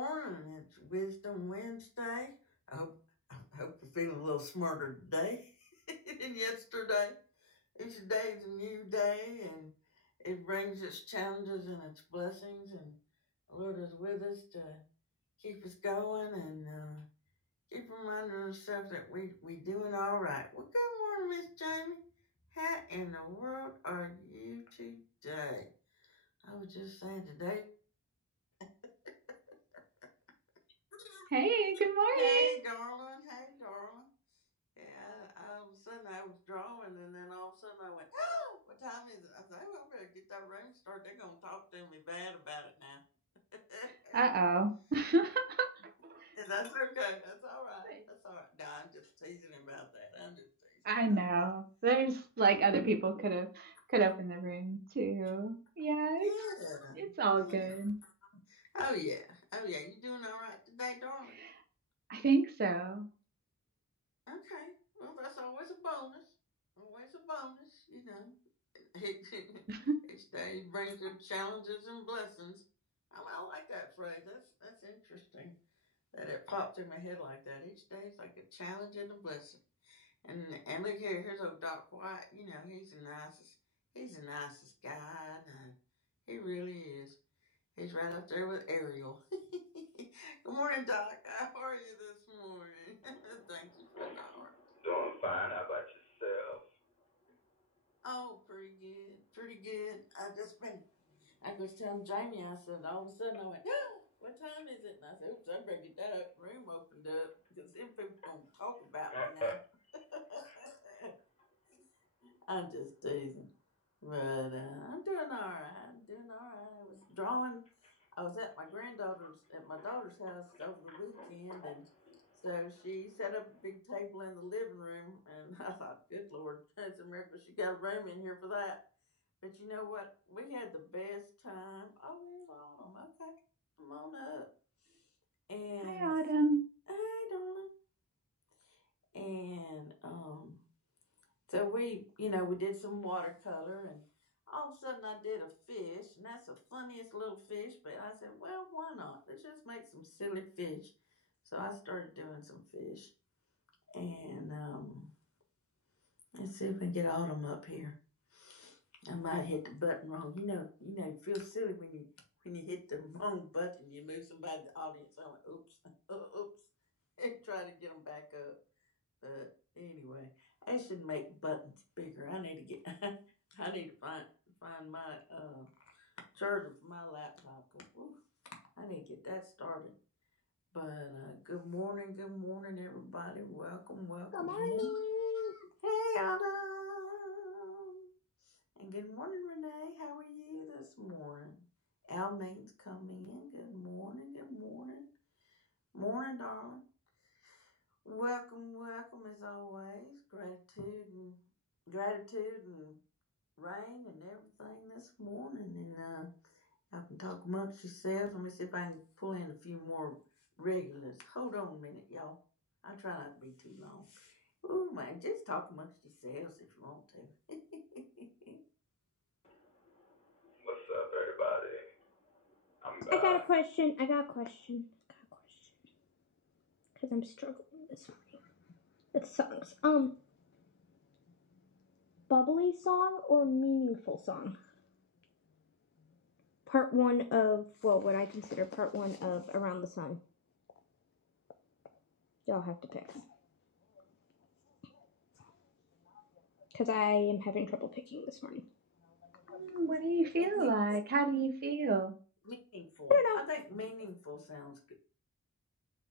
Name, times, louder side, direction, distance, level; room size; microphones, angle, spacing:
voice 1, 0.0-2.3 2.7-2.9 3.3-5.5 5.9-7.2 7.7-9.7 10.2-12.9 13.5-14.8 15.4-17.0 17.7-22.0 22.5-25.7 26.4-27.6 31.0-31.3 32.1-34.1 34.8-43.0 43.7-44.3 46.3-50.5 51.3-51.4 56.2-57.1 57.4-57.7 58.5-61.3 64.3-66.2 66.8-68.3 68.9-69.6 70.1-72.6 73.1-75.5 76.1-79.6 79.9-83.5 83.9-85.7 86.3-87.1 87.8-94.5 98.0-100.8 101.4-107.3 107.6-109.6 110.1-111.1 112.2-113.5 114.0-117.6 118.2-121.8 122.4-128.8 129.4-133.3 133.8-134.5 135.5-136.2 136.9-137.7 139.1-140.6 141.5-144.0 144.5-150.8 151.5-153.1 153.9-155.1 156.3-157.9 158.3-158.8 159.0-162.0 162.4-165.6 166.1-166.5 167.2-168.5 169.2-169.5 169.8-170.3 170.7-173.1 173.5-174.2 174.6-175.7 176.0-176.1 176.3-178.1 178.8-179.9 180.7-188.1 188.8-191.5 192.1-195.0 195.9-196.8 197.4-197.6 198.0-201.4 201.9-203.0 203.6-206.3 206.9-210.1 210.6-212.3 212.8-214.3 214.6-215.9 216.2-216.5 216.8-217.6 217.9-218.6 250.5-251.0 252.4-254.9, left 3 dB, 75° left, 1.6 m, -41 dB
voice 2, 31.3-32.6 44.1-45.7 46.1-46.2 47.8-48.0 50.8-56.3 57.0-58.0 61.4-61.5 62.1-63.1 69.7-70.0 135.9-136.6 249.5-252.2, right 3 dB, 45° right, 0.7 m, -31 dB
voice 3, 93.9-94.5 94.8-95.8 96.2-96.6 109.1-109.5 119.8-119.9 121.2-121.8 219.4-219.5 220.6-221.8 222.8-223.4, left 2 dB, 30° left, 1.7 m, -37 dB
voice 4, 184.3-185.5 223.1-224.8 227.0-228.1 229.1-230.1 232.3-234.6 236.7-240.2 242.5-243.2 246.7-248.6 249.5-249.6 253.1-253.4, left 6 dB, 50° left, 0.4 m, -31 dB
7.2 x 3.8 x 3.4 m
head